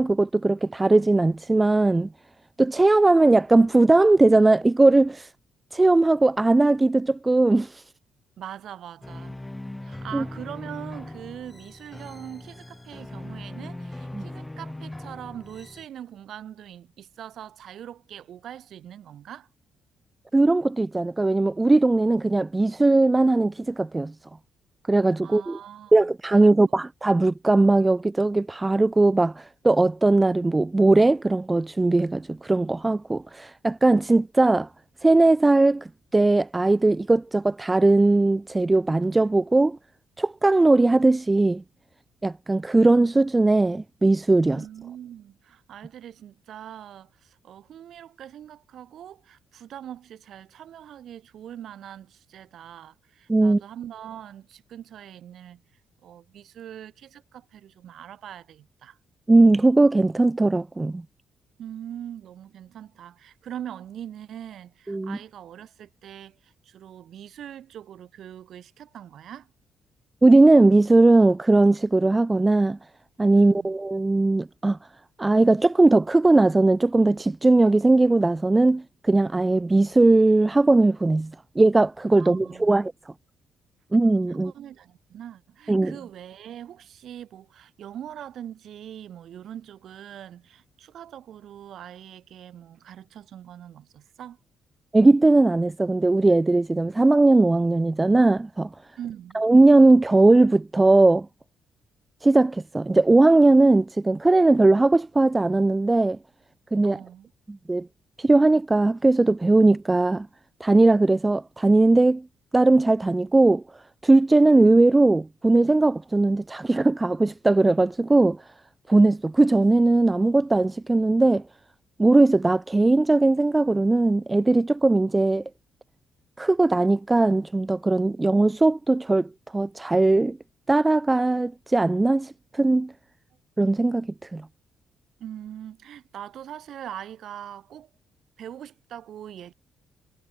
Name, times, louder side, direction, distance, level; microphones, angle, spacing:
voice 1, 0.0-2.1 2.6-5.3 5.7-7.7 10.1-10.2 14.1-14.2 20.3-24.1 24.9-25.6 25.9-34.7 35.0-39.8 40.2-41.6 42.2-44.6 53.3-53.6 59.3-61.0 64.9-65.2 70.2-72.8 73.2-74.8 75.2-82.9 83.9-84.5 85.7-86.0 94.9-98.7 99.3-101.3 102.2-106.2 106.7-107.0 107.5-107.9 108.2-110.3 110.6-112.2 112.5-113.6 114.0-118.4 118.9-121.4 122.0-125.4 126.4-130.4 130.7-132.9 133.6-134.5, right 2 dB, 20° right, 0.6 m, -19 dB
voice 2, 8.4-9.4 9.8-19.5 25.2-26.4 44.5-55.6 56.0-59.0 61.6-69.5 73.4-73.8 82.2-82.7 84.3-94.4 99.0-99.4 106.8-107.3 135.2-137.9 138.4-139.5, right 10 dB, 70° right, 3.7 m, -42 dB
sound 1, 9.0-15.9, left 1 dB, 10° left, 2.3 m, -39 dB
cardioid pair, 90°, 0 cm